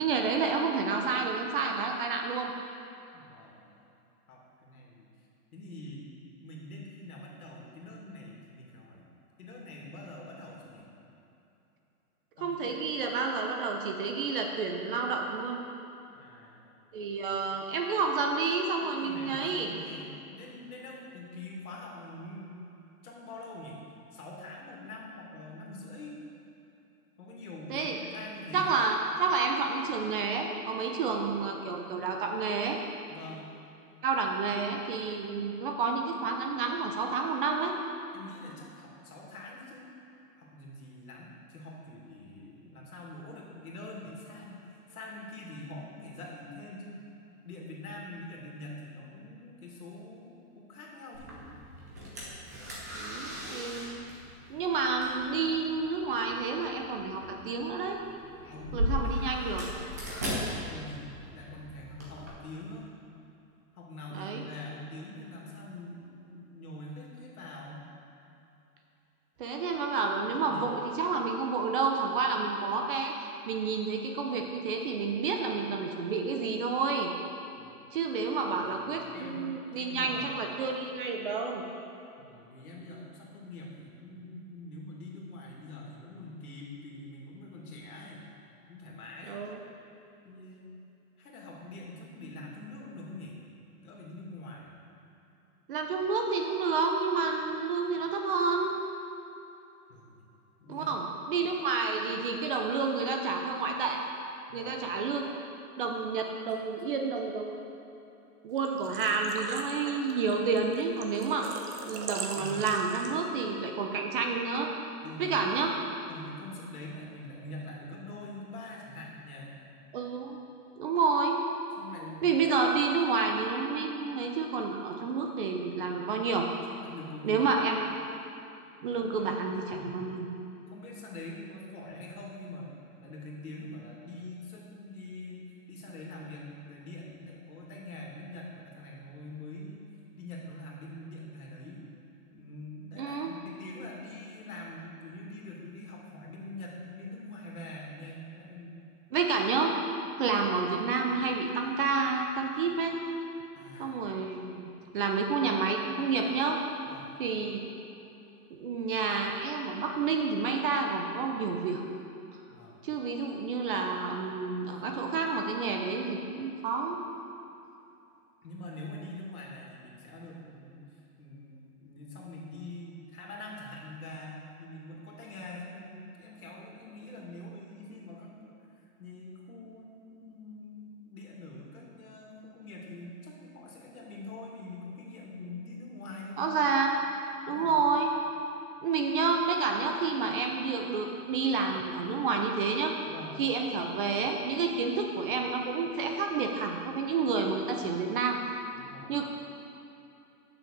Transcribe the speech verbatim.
cái nghề đấy là em không thể nào sai được, em sai một cái là tai nạn luôn. Vâng, học cái này. Thế thì mình nên khi nào bắt đầu những cái đơn này thì mình nào ạ? Cái đơn này bao giờ bắt đầu chị nhỉ? Không thấy ghi là bao giờ bắt đầu, chỉ thấy ghi là tuyển lao động thôi. À, Thì ờ, em cứ học dần đi xong rồi mình mình phải học dần ấy. thì nên nên đâu cái, cái khóa học trong bao lâu nhỉ? Sáu tháng, một năm hoặc là năm rưỡi? Không có nhiều Thế thời gian chắc gì. là chắc là em chọn cái trường nghề ấy. Có mấy trường ờ, kiểu kiểu đào tạo nghề ấy, Vâng, cao đẳng nghề ấy, thì nó có những cái khóa ngắn ngắn khoảng sáu tháng một năm ấy. em nghĩ là chắc học sáu tháng đấy chứ. Học làm gì lắm, chứ học thì để làm sao đỗ được cái đơn để sang sang bên kia thì họ cũng phải dạy thêm chứ. Điện Việt Nam với cả điện Nhật thì nó cũng cái số cũng khác nhau chứ. Ừ. Nhưng mà đi nước ngoài thế mà em còn phải học cả tiếng nữa đấy, làm sao mà đi nhanh được. Ôi, lại còn phải học cả tiếng nữa. Học nào thì Đấy, về một tiếng thì làm sao nhồi hết hết vào. thế thì nó bảo là nếu mà vội thì chắc là mình không vội đâu, chẳng qua là mình có cái, mình nhìn thấy cái công việc như thế thì mình biết là mình cần phải chuẩn bị cái gì thôi, chứ nếu mà bảo là quyết ừ, em đi em nhanh chắc giờ là chưa đi ngay được đâu. vâng, vì em bây giờ cũng sắp tốt nghiệp thì cũng, nếu mà đi nước ngoài bây giờ thì vẫn còn kịp vì mình cũng vẫn còn trẻ ấy, cũng thoải mái. Ừ. Thì hay là học điện cho để làm trong nước cũng được không nhỉ, đỡ phải đi nước ngoài. Làm trong nước thì cũng được nhưng mà lương thì nó thấp hơn, Vâng, đúng bây giờ không? Đi nước ngoài thì thì cái đồng lương người ta trả theo ngoại tệ, người ta vâng, trả lương đồng Nhật, đồng Yên, đồng đồng won của Hàn thì nó mới nhiều tiền chứ, còn nếu mà đồng mà làm trong nước thì lại còn cạnh tranh nữa. từ Với cả cái nhá, từ cái công sức đấy lại mình lại nhận lại được gấp đôi gấp ba chẳng hạn nhỉ. ừ, đúng rồi, Xong lại vì bây giờ đi nước ngoài thì nó mới ấy, chứ còn ở trong nước thì làm được bao nhiêu, lại được một nếu mà cái, em lương không cơ biết bản thì chả được bao nhiêu. không biết sang đấy có giỏi hay không nhưng mà lại được cái tiếng bảo là đi xuất đi đi sang đấy làm việc về điện lại có tay nghề của nước Nhật, mà thằng này nó mới đi Nhật nó làm bên điện cái đấy. Ừm, đấy Ừ. lại có một cái tiếng là đi làm kiểu như đi được đi học hỏi bên Nhật bên nước ngoài về nhỉ. Với cả nhá, làm ở Việt Nam hay bị tăng ca tăng kíp ấy, xong À, rồi làm mấy khu nhà máy công nghiệp nhá, vâng, thì nhà em ở Bắc Ninh thì may ra còn có nhiều việc, vâng, chứ ví dụ như là ừm, ở các chỗ khác mà cái nghề đấy thì cũng khó lắm. nhưng mà nếu mà đi nước ngoài về thì mình sẽ được ừm, ừm, xong mình đi hai ba năm chẳng hạn mình về thì mình vẫn có tay nghề thì mình em khéo em nghĩ là nếu mà đi vào các như khu điện ở các ờ, khu công nghiệp thì chắc họ sẽ nhận mình thôi vì mình có kinh nghiệm đi nước ngoài. Rõ ràng, đúng Vâng, rồi. Mình nhá, với cả nhá, khi mà em được được đi làm ở nước ngoài như thế nhá, vâng, khi em trở về ấy, những cái kiến thức của em nó cũng sẽ khác biệt hẳn so với những người mà người ta chỉ ở Việt Nam. đúng rồi. Như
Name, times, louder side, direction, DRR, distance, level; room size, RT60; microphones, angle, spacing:
voice 1, 0.0-2.5 12.4-15.6 16.9-19.7 27.7-28.0 28.5-32.8 34.0-37.7 52.9-54.0 54.5-58.1 58.7-59.6 64.1-64.4 69.4-73.1 73.5-77.1 77.9-81.6 89.3-89.6 95.7-98.7 100.7-104.0 104.5-105.4 105.8-107.7 108.4-111.5 111.9-114.7 115.2-115.7 119.9-120.4 120.8-121.4 122.2-126.5 127.2-127.9 128.8-130.3 143.0-143.3 149.1-149.7 150.2-153.0 153.8-154.7 154.9-156.6 157.2-157.6 158.5-161.8 162.8-167.0 186.4-187.0 187.5-188.1 188.8-192.9 193.4-198.4 199.1-199.3, right 5 dB, 35° right, 2 dB, 0.8 m, -30 dB
voice 2, 3.1-3.7 4.3-5.1 5.5-6.0 6.4-9.0 9.4-10.9 12.4-12.8 16.1-16.7 18.9-22.7 23.0-23.8 24.1-26.2 27.2-28.7 33.1-33.5 38.1-39.8 40.4-47.0 47.4-51.3 58.4-59.1 60.7-62.9 63.7-67.9 70.3-70.7 77.6-77.9 78.6-80.4 82.2-88.3 88.7-89.4 90.2-90.7 91.2-93.4 93.8-94.7 99.9-100.2 100.6-101.1 104.5-104.8 112.3-112.7 115.0-115.7 116.1-119.5 121.8-122.3 126.7-127.6 129.0-129.3 129.6-130.1 130.7-139.8 140.2-141.8 142.3-148.8 153.5-154.1 156.9-157.1 162.5-162.9 164.6-165.2 168.4-178.5 179.0-186.5 187.5-187.8 193.1-193.4 198.7-199.2, left 2 dB, 75° left, -2 dB, 2.5 m, -44 dB
sound 1, 51.1-62.3, left 1 dB, 10° right, 0.4 m, -38 dB
Engine / Trickle dribble / Fill (with liquid), 108.6-113.4, right 5 dB, 80° right, 1.1 m, -41 dB
8.2 x 6.5 x 6.5 m, 2.9 s
hypercardioid pair, 160°, 45 cm